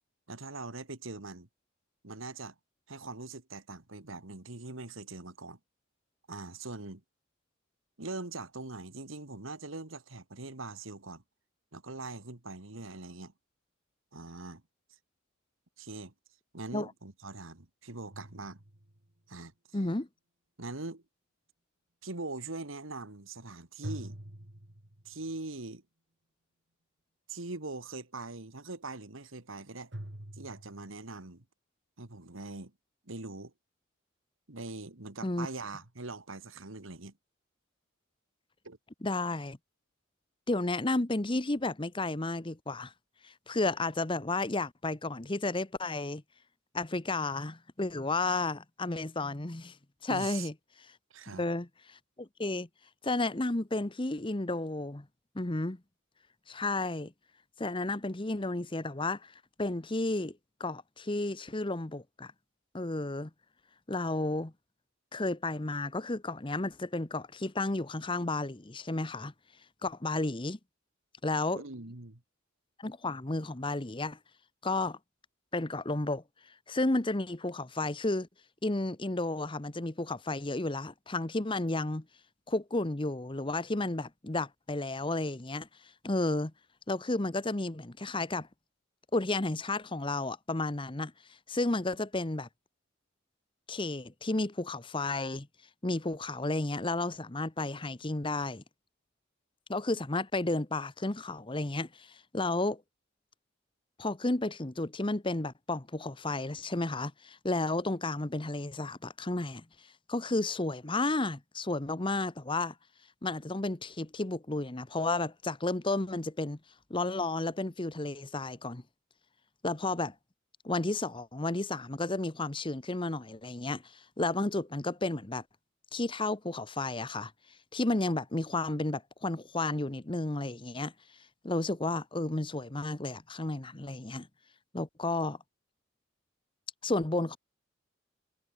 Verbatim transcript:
แล้วถ้าเราได้ไปเจอมันมันน่าจะให้ความรู้สึกแตกต่างไปแบบหนึ่งที่ที่ไม่เคยเจอมาก่อนอ่าส่วนเริ่มจากตรงไหนจริงๆผมน่าจะเริ่มจากแถบประเทศบราซิลก่อนแล้วก็ไล่ขึ้นไปเรื่อยๆอะไรเงี้ยอ่าโอเคงั้นแล้วผมขอถามพี่โบกลับบ้างอ่าอือหืองั้นพี่โบช่วยแนะนำสถานที่ที่ที่พี่โบเคยไปทั้งเคยไปหรือไม่เคยไปก็ได้ที่อยากจะมาแนะนำให้ผมได้ได้รู้ได้เหมือนกับอืมป้ายยาให้ลองไปสักครั้งหนึ่งอะไรเงี้ยได้เดี๋ยวแนะนำเป็นที่ที่แบบไม่ไกลมากดีกว่าเผื่ออาจจะแบบว่าอยากไปก่อนที่จะได้ไปแอฟริกาหรือว่าอเมซอนใช่เออครับโอเคจะแนะนำเป็นที่อินโดอือหือใช่จะแนะนำเป็นที่อินโดนีเซียแต่ว่าเป็นที่เกาะที่ชื่อลมบกอ่ะเออเราเคยไปมาก็คือเกาะเนี้ยมันจะเป็นเกาะที่ตั้งอยู่ข้างๆบาหลีใช่ไหมคะ เกาะบาหลีแล้วอืมด้านขวามือของบาหลีอ่ะก็เป็นเกาะลมบกซึ่งมันจะมีภูเขาไฟคืออินอินโดอะค่ะมันจะมีภูเขาไฟเยอะอยู่ละทั้งที่มันยังคุกรุ่นอยู่หรือว่าที่มันแบบดับไปแล้วอะไรอย่างเงี้ยเออแล้วคือมันก็จะมีเหมือนคล้ายๆกับอุทยานแห่งชาติของเราอ่ะประมาณนั้นน่ะซึ่งมันก็จะเป็นแบบเขตที่มีภูเขาไฟมีภูเขาอะไรอย่างเงี้ยแล้วเราสามารถไปไฮกิ้งได้ ก็คือสามารถไปเดินป่าขึ้นเขาอะไรเงี้ยแล้วพอขึ้นไปถึงจุดที่มันเป็นแบบปล่องภูเขาไฟแล้วใช่ไหมคะแล้วตรงกลางมันเป็นทะเลสาบอะข้างในอะก็คือสวยมากสวยมากๆแต่ว่ามันอาจจะต้องเป็นทริปที่บุกลุยหน่อยนะเพราะว่าแบบจากเริ่มต้นมันจะเป็นร้อนๆแล้วเป็นฟิลทะเลทรายก่อนแล้วพอแบบวันที่สองวันที่สามมันก็จะมีความชื้นขึ้นมาหน่อยอะไรเงี้ยแล้วบางจุดมันก็เป็นเหมือนแบบขี้เถ้าภูเขาไฟอะค่ะ ที่มันยังแบบมีความเป็นแบบควันควานอยู่นิดนึงอะไรอย่างเงี้ยเรารู้สึกว่าเออมันสวยมากเลยอะข้างในนั้นอะไรอย่างเงี้ยแล้วก็ส่วนบน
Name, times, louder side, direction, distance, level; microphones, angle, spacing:
voice 1, 0.3-1.5 2.0-2.6 2.9-5.6 6.3-7.0 8.0-11.2 11.7-13.3 14.1-14.6 15.8-16.1 16.5-18.6 19.3-19.5 20.6-21.0 22.0-24.2 25.1-25.8 27.3-29.9 30.3-31.4 32.0-32.7 33.1-33.5 34.5-37.1 38.6-38.8 50.1-50.5 51.1-51.5 71.5-72.2, right 3 dB, 80° right, 2.3 m, -42 dB
sound 1, 18.1-19.3 23.8-25.4 29.9-31.1, right 1 dB, 60° right, 2.7 m, -45 dB
voice 2, 19.7-20.1 35.2-35.5 39.0-39.6 40.5-42.9 43.2-46.2 46.7-49.7 50.0-50.5 51.4-52.7 53.0-55.1 55.3-55.8 56.5-57.1 57.6-59.3 59.6-60.3 60.6-62.3 62.7-63.3 63.9-64.5 65.1-69.3 69.8-70.6 71.2-71.6 72.8-74.2 74.6-75.0 75.5-76.2 76.7-78.3 78.6-82.0 82.5-85.7 86.0-86.5 86.9-88.5 89.1-91.1 91.5-92.5 93.7-95.5 95.8-98.6 99.7-102.8 104.0-109.6 110.1-112.7 113.2-116.6 116.9-118.8 119.6-120.1 120.6-125.4 125.9-127.3 127.7-130.9 131.4-134.3 134.7-135.4 136.8-137.4, left 2 dB, 25° left, 1.0 m, -32 dB
head